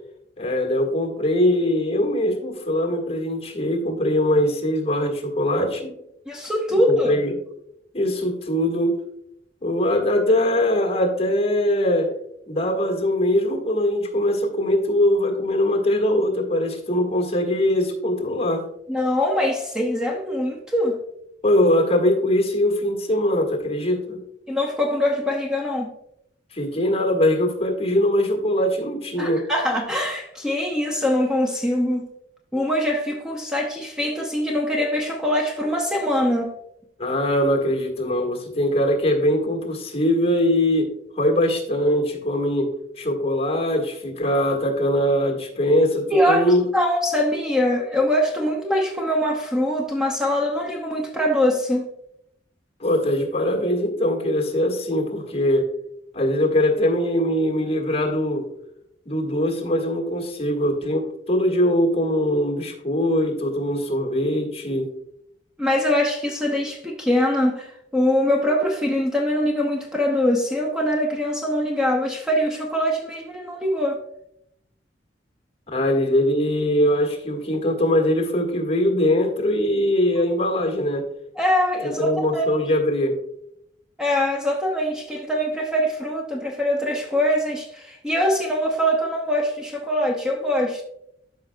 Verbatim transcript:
É, daí eu comprei, eu mesmo fui lá, me presenteei, comprei umas seis barras de chocolate, Isso tudo. comprei isso tudo. Eu a- Até, até dá vazão mesmo quando a gente começa a comer, tu vai comendo uma atrás da outra. Parece que tu não consegue se controlar. Não, mas seis é muito. Pô, eu acabei com isso em um fim de semana, tu acredita? E não ficou com dor de barriga, não. Fiquei nada, a barriga ficou pedindo mais chocolate e não tinha. Que isso, eu não consigo. Uma eu já fico satisfeita assim de não querer ver chocolate por uma semana. Ah, eu não acredito não. Você tem cara que é bem compulsiva e rói bastante, come chocolate, fica atacando a despensa. Tu Pior que tem. não, sabia? Eu gosto muito mais de comer uma fruta, uma salada, eu não ligo muito pra doce. Pô, tá de parabéns então, querer ser assim, porque às vezes eu quero até me, me, me livrar do, do doce, mas eu não consigo. Eu tenho, todo dia eu como um biscoito, eu tomo um sorvete. Mas eu acho que isso é desde pequena. O meu próprio filho, ele também não liga muito pra doce. Eu, quando era criança, não ligava. Eu te faria o chocolate mesmo, ele não ligou. Ah, ele, ele- eu acho que o que encantou mais ele foi o que veio dentro e a embalagem, né? É, Essa emoção de exatamente. abrir. É, exatamente. Que ele também prefere fruta, prefere outras coisas. E eu, assim, não vou falar que eu não gosto de chocolate. Eu gosto.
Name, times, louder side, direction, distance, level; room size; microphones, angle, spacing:
voice 1, 0.4-5.9 6.7-7.3 7.9-8.9 9.6-12.1 12.5-18.7 21.4-24.2 26.5-29.4 37.0-46.6 52.8-55.7 56.1-58.5 59.0-64.9 75.7-81.1 81.8-83.2, left 1 dB, 35° left, 1.6 m, -22 dB
voice 2, 6.3-7.1 18.9-21.0 24.5-25.9 29.2-32.1 32.5-36.5 46.1-51.8 65.6-74.0 81.4-82.4 84.0-90.8, left 1 dB, 5° right, 0.8 m, -23 dB
12.5 x 5.5 x 2.2 m
head